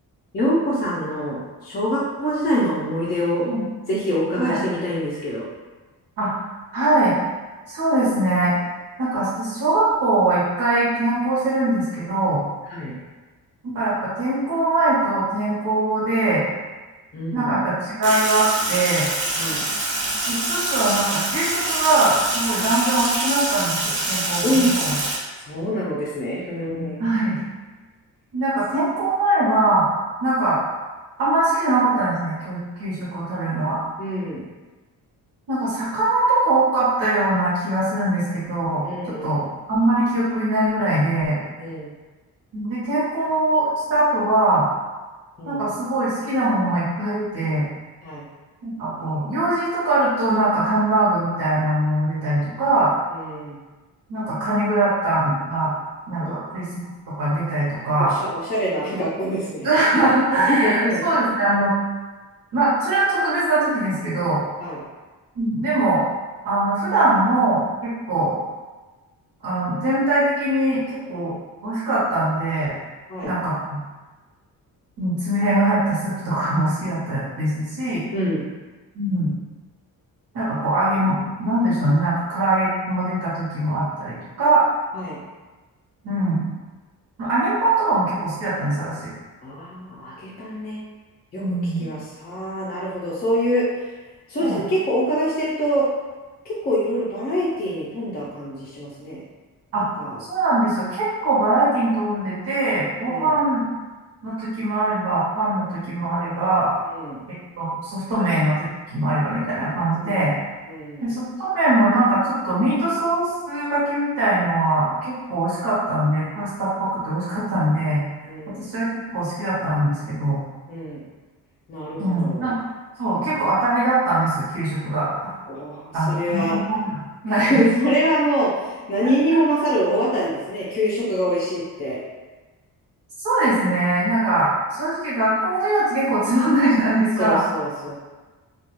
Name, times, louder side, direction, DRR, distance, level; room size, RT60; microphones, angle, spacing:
voice 1, 0.3-3.5 3.9-5.5 12.7-12.9 17.1-17.6 19.3-19.6 24.4-24.7 25.5-27.1 34.0-34.4 38.8-39.4 41.6-41.9 45.4-45.6 48.0-48.2 53.1-53.6 56.2-56.4 58.0-59.7 60.3-61.0 64.6-64.8 73.1-73.3 78.1-78.4 84.9-85.2 89.4-90.8 91.3-91.4 91.8-93.7 94.3-95.9 96.5-99.2 100.0-100.2 103.1-103.4 106.9-107.2 110.0-110.4 110.7-111.0 118.2-118.7 120.7-121.0 121.7-122.5 123.1-123.3 125.5-126.6 127.3-132.0 137.2-137.9, equal, 30° left, -8 dB, 0.4 m, -25 dB
voice 2, 6.7-7.2 7.7-8.5 9.0-12.5 13.6-16.4 17.3-19.1 20.3-25.0 27.0-27.4 28.3-29.9 30.2-30.6 31.2-33.8 35.5-39.4 39.7-41.4 42.5-44.7 45.5-47.7 48.6-52.9 54.1-55.7 56.1-58.1 59.6-61.7 62.5-64.4 65.4-66.1 66.4-68.4 69.4-71.3 71.6-72.7 73.2-73.8 75.0-78.0 78.9-79.4 80.3-84.6 86.0-86.5 87.2-89.1 91.3-91.9 94.4-94.6 99.7-99.8 100.3-103.7 104.2-106.7 107.6-108.7 108.9-110.3 111.0-118.0 118.6-120.4 122.0-122.6 123.0-125.4 125.9-127.0 127.2-127.7 133.2-137.4, right 2 dB, 65° right, -9 dB, 0.9 m, -21 dB
Sink (filling or washing), 18.0-25.2, right 2 dB, 35° right, 0.4 m, -25 dB
2.2 x 2.2 x 2.9 m, 1.2 s
wide cardioid pair, 170°, 35 cm